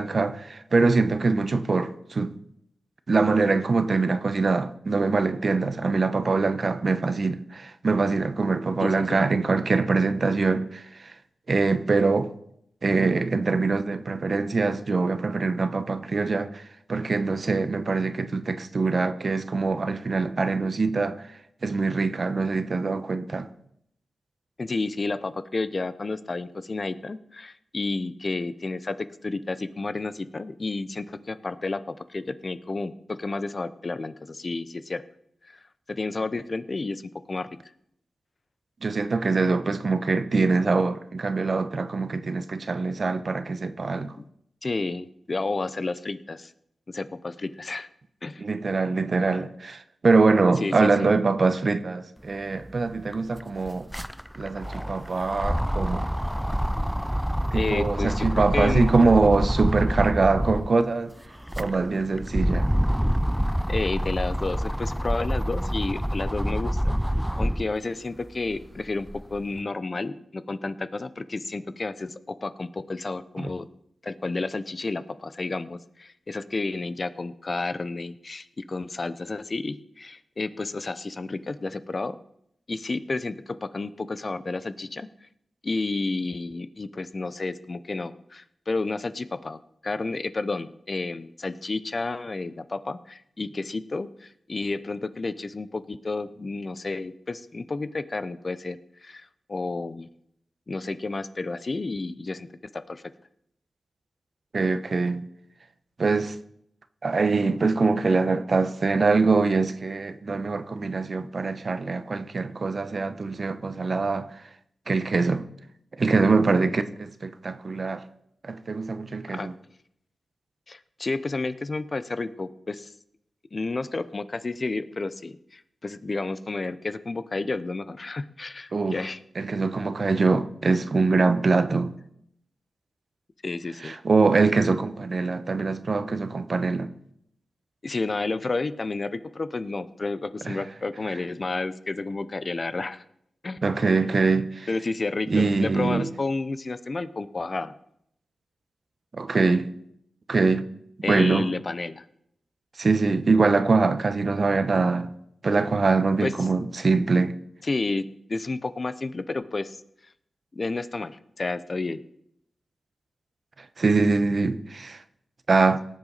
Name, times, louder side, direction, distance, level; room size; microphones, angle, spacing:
voice 1, 0.0-2.3 3.1-10.8 11.5-12.3 12.8-16.6 16.9-21.2 21.6-23.5 38.8-44.1 48.4-53.9 54.4-56.1 57.5-61.1 61.6-62.7 73.4-73.5 104.5-105.3 106.0-106.3 107.0-114.3 114.9-115.4 116.0-118.0 118.4-119.5 128.7-129.0 129.4-131.9 133.8-136.9 140.4-140.6 143.6-144.7 145.3-146.1 149.2-149.7 150.3-150.7 151.1-151.5 152.8-155.1 155.4-157.3 163.8-165.0 165.5-165.8, right 4 dB, 55° right, 0.9 m, -23 dB
voice 2, 8.8-9.2 24.6-35.0 35.5-35.6 35.9-37.0 37.3-37.5 44.2-44.3 44.6-46.5 46.9-47.9 48.2-48.4 50.6-51.1 57.5-58.9 63.7-67.0 67.4-73.7 74.0-82.2 82.7-85.1 85.6-100.1 100.7-102.5 102.7-103.0 119.3-119.5 120.7-122.9 123.5-129.2 133.4-134.0 137.8-143.0 143.4-143.6 144.0-144.1 144.7-147.7 151.0-152.0 156.2-156.3 157.6-158.0 158.3-159.8 160.5-162.0, left 3 dB, 45° left, 0.7 m, -31 dB
sound 1, 52.6-52.7 53.0-60.8 61.3-67.8 68.3-69.4, equal, 5° right, 0.3 m, -27 dB
18.0 x 7.4 x 4.1 m
cardioid pair, 55°, 0 cm